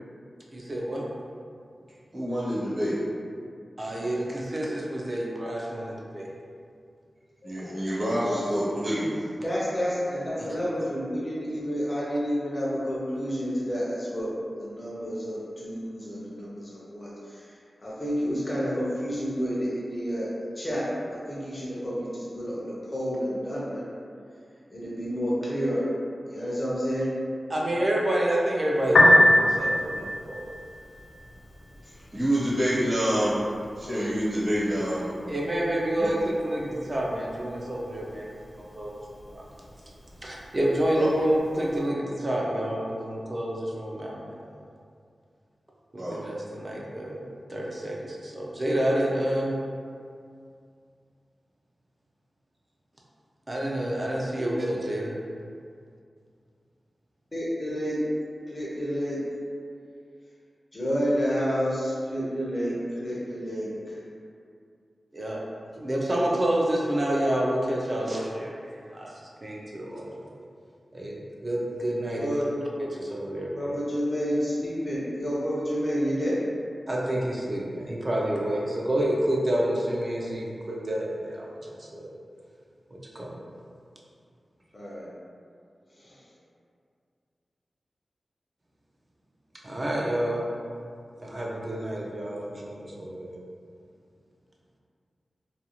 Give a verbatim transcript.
You said what? Who won the debate? Uh, yeah, the consensus was that Uriah won the debate. Yeah, and Uriah was for polygamy. That's that's and that's another thing. We didn't even I didn't even have a conclusion to that as well. The numbers of twos or the numbers of ones. I think it was kind of confusing you in the in the uh, chat. I think you should have probably just put it on the poll and done, man. It'd be more clearer. You understand what I'm saying? I mean, everybody. I think everybody in the chat put it on the poll. You was debating, um, sure, you was debating, um. Yeah, man, baby, go ahead and click the link at the top, man. Join us over there, man. Yep, join the room. Click the link at the top, y'all. We're gonna close this room out, man. Within the next like uh, thirty seconds or so. Jada, I didn't. Uh, I didn't. Uh, I didn't see your will, Jada. Click the link. Click the link. Join the house. Click the link. Click the link. Yep. If someone close this one out, y'all, we'll catch y'all later, man. I just came to the room. Hey, good, good night. Catch us over there. Brother Jermaine sleeping. Yo, Brother Jermaine, you there? I think he's asleep, man. He probably awake. So go ahead and click that one, Simeon, so you can click that, and then I'll just, uh, what you call it. All right. All right, y'all. Y'all have a good night, y'all.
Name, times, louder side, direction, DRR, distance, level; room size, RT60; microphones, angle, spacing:
voice 1, 0.5-1.1 3.8-6.3 10.4-10.5 27.5-30.6 35.3-38.3 38.6-39.4 40.2-44.6 46.1-49.5 53.5-55.2 65.1-65.4 65.8-69.1 69.4-70.1 70.9-72.3 72.8-73.7 76.9-82.1 83.1-83.4 89.6-90.4 91.2-93.4, right 1 dB, 35° right, -3 dB, 0.5 m, -28 dB
voice 2, 2.1-3.0 7.4-9.2 32.1-33.4 33.8-35.1 36.0-36.1 40.9-41.1 46.0-46.2, equal, 50° right, -9 dB, 1.1 m, -27 dB
voice 3, 8.0-8.4 9.4-14.3 14.6-17.5 17.8-20.3 20.6-23.8 24.7-25.8 26.2-27.1 54.4-54.5 57.3-58.0 58.5-59.2 60.7-64.0 72.1-72.6 73.5-76.3 84.7-85.1 86.0-86.3, equal, 30° left, -8 dB, 0.6 m, -30 dB
Piano, 28.8-41.8, left 1 dB, 75° left, 0.3 m, -28 dB
2.4 x 2.3 x 2.8 m, 2.3 s
wide cardioid pair, 95°, 0 cm